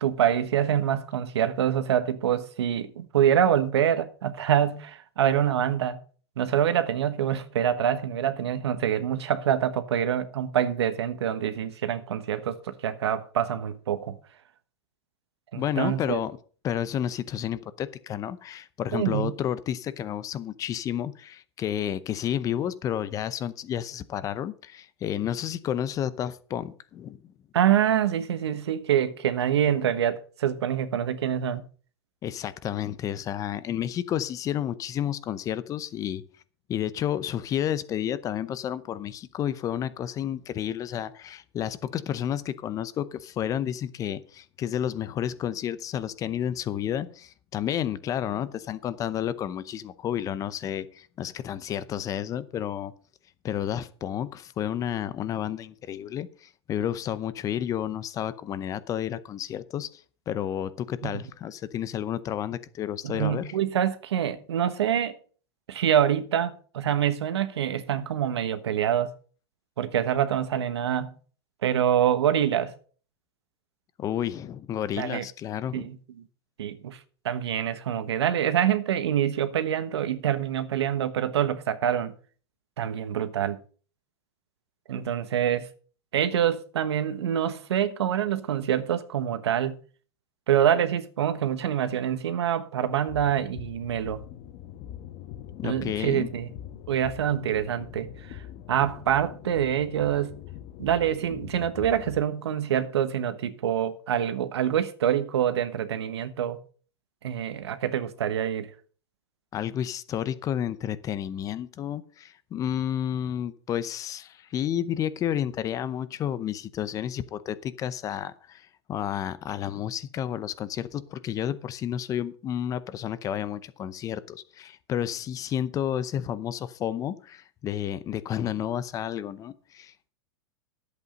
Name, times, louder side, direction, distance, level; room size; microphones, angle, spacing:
voice 1, 0.0-6.0 6.4-14.2 15.5-16.2 18.9-19.3 27.5-31.6 61.0-61.2 63.0-65.1 65.7-69.1 69.8-71.1 71.6-72.7 75.0-75.2 75.7-76.0 76.6-77.0 77.2-82.1 82.8-83.6 84.9-85.7 86.1-89.8 90.5-94.2 95.6-96.5 96.9-98.4 98.7-100.3 100.8-106.6 107.2-108.7, right 10 dB, 85° right, 1.2 m, -26 dB
voice 2, 15.5-16.3 16.6-27.3 32.2-36.2 36.7-52.9 53.4-63.5 74.0-75.9 95.6-96.3 109.5-130.1, left 10 dB, 25° left, 0.7 m, -31 dB
sound 1, 93.1-102.2, left 11 dB, 45° left, 1.1 m, -43 dB
10.5 x 8.3 x 5.2 m
supercardioid pair, 140°, 14 cm